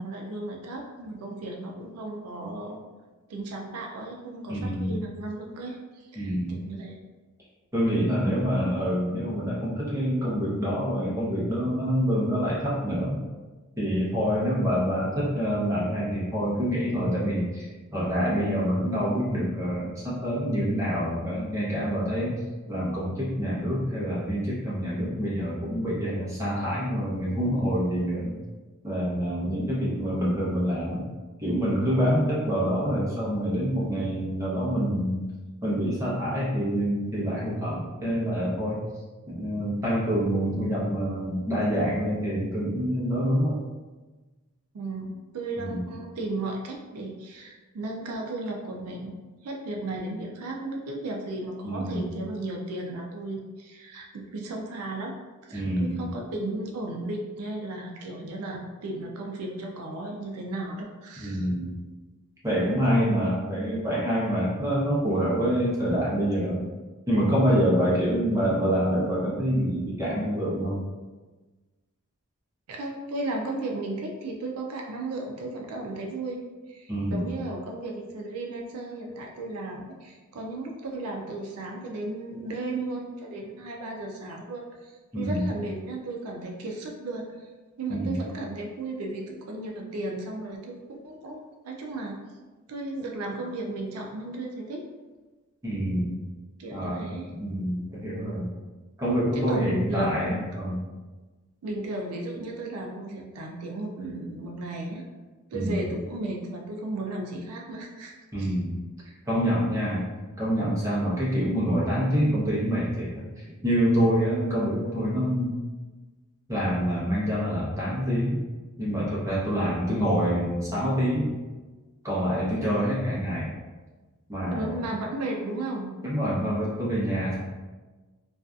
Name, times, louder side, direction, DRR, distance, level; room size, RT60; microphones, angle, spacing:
voice 1, 0.0-2.8 3.3-7.0 44.7-55.1 55.5-61.5 72.7-76.4 76.7-87.5 87.8-92.2 92.7-94.8 96.6-97.3 99.3-100.4 101.6-105.1 105.5-108.5 109.0-109.2 122.6-122.9 124.5-125.9, right 2 dB, 85° right, 0 dB, 0.4 m, -35 dB
voice 2, 4.5-5.0 6.2-6.5 7.7-13.2 13.8-22.4 22.7-28.3 28.8-31.1 31.4-35.2 35.6-38.8 39.3-43.6 45.6-45.8 51.6-52.0 55.5-56.0 61.2-61.7 62.4-66.6 67.1-70.8 76.9-77.3 85.1-85.5 87.9-88.2 95.6-96.2 96.7-98.5 99.0-100.8 105.5-105.8 108.3-108.7 109.3-110.0 110.4-115.5 116.5-118.4 118.8-121.3 122.0-123.5 124.3-124.8 126.0-127.4, equal, 15° right, -8 dB, 0.7 m, -26 dB
2.6 x 2.3 x 2.3 m, 1.3 s
head